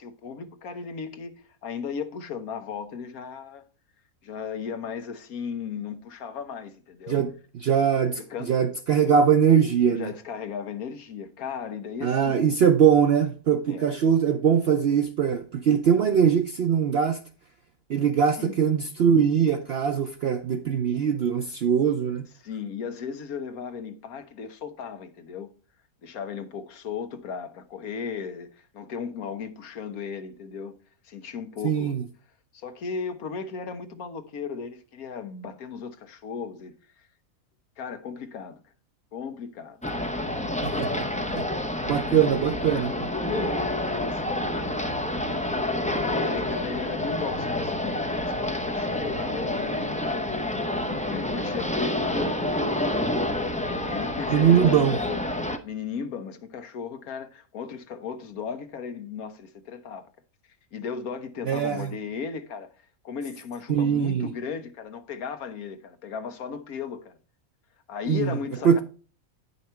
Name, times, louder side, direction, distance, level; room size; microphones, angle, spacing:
voice 1, 0.0-3.6 4.2-7.2 8.2-8.6 9.9-12.5 13.7-13.9 18.4-18.6 22.4-25.5 26.0-30.7 31.0-32.0 32.5-37.1 37.8-38.6 39.1-39.8 42.0-42.2 43.1-45.3 46.0-50.0 50.7-52.4 53.8-60.1 60.7-67.2 67.9-68.8, left 6 dB, 90° left, 1.5 m, -36 dB
voice 2, 7.6-8.2 8.5-10.1 12.0-17.2 17.9-22.3 31.6-32.0 40.6-41.5 41.8-42.9 54.3-55.0 61.5-61.9 63.7-64.3 68.1-68.3 68.6-68.8, right 7 dB, 60° right, 0.7 m, -22 dB
sound 1, 39.8-55.6, left 1 dB, 10° left, 0.3 m, -28 dB
9.5 x 5.6 x 4.4 m
omnidirectional pair, 1.5 m